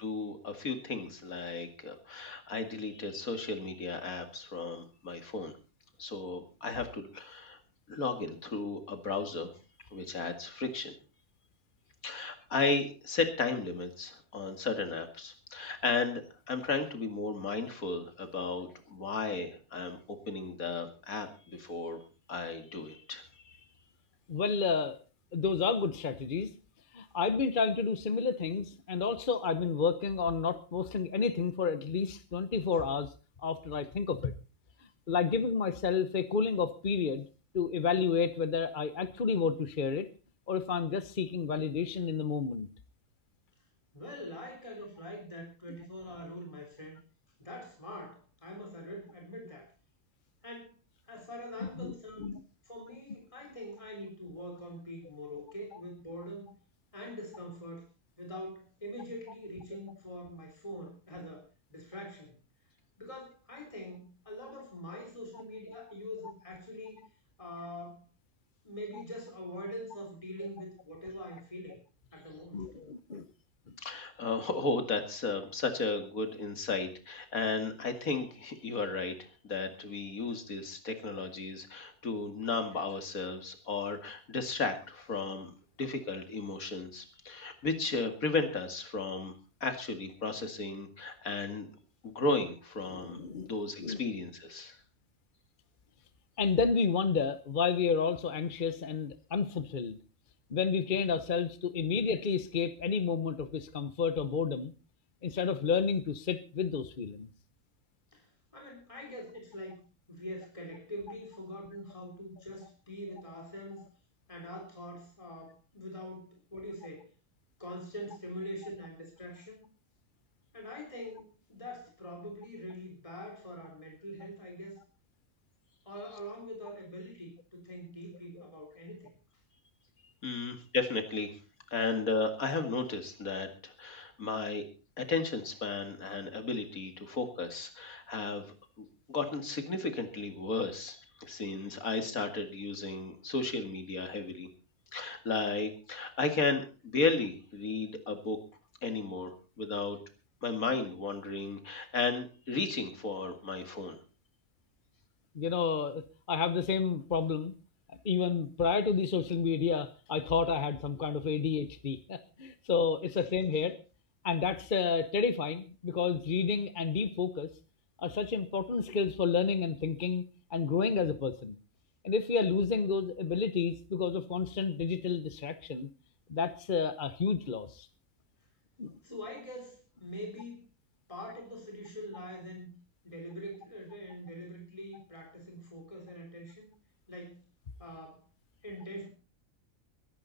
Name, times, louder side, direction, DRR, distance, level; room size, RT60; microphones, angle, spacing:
voice 1, 0.0-5.5 6.0-7.6 7.9-9.5 9.9-11.0 12.0-16.2 16.5-20.0 20.3-22.0 22.3-23.6 73.8-85.5 85.8-91.7 92.0-93.2 93.4-94.8 130.2-131.3 131.7-134.6 135.0-144.5 144.9-148.4 148.8-150.0 150.4-154.0, left 4 dB, 75° left, 8 dB, 2.6 m, -34 dB
voice 2, 24.3-25.0 25.3-26.5 26.9-33.1 33.4-34.3 35.1-37.2 37.5-40.1 40.5-42.7 51.6-52.4 72.5-73.3 73.7-73.8 92.9-93.5 93.8-94.0 96.4-100.0 100.5-104.7 105.2-107.3 155.3-156.0 156.3-157.5 158.0-163.8 164.2-167.5 168.0-170.2 170.5-171.6 172.0-175.9 176.3-177.9 178.8-178.9, left 5 dB, 40° left, 12 dB, 1.0 m, -30 dB
voice 3, 43.9-47.0 47.4-49.7 50.4-50.8 51.0-52.3 52.6-56.5 56.9-57.8 58.2-61.4 61.7-62.4 63.0-67.0 67.4-68.1 68.6-71.8 72.1-72.7 108.1-113.8 114.3-117.1 117.6-119.6 120.5-124.8 125.9-129.1 179.0-180.6 181.1-182.7 183.0-186.7 187.1-187.4 187.8-188.3 188.6-189.1, equal, 20° left, 1 dB, 3.7 m, -44 dB
22.5 x 11.5 x 4.1 m, 0.33 s
omnidirectional pair, 1.5 m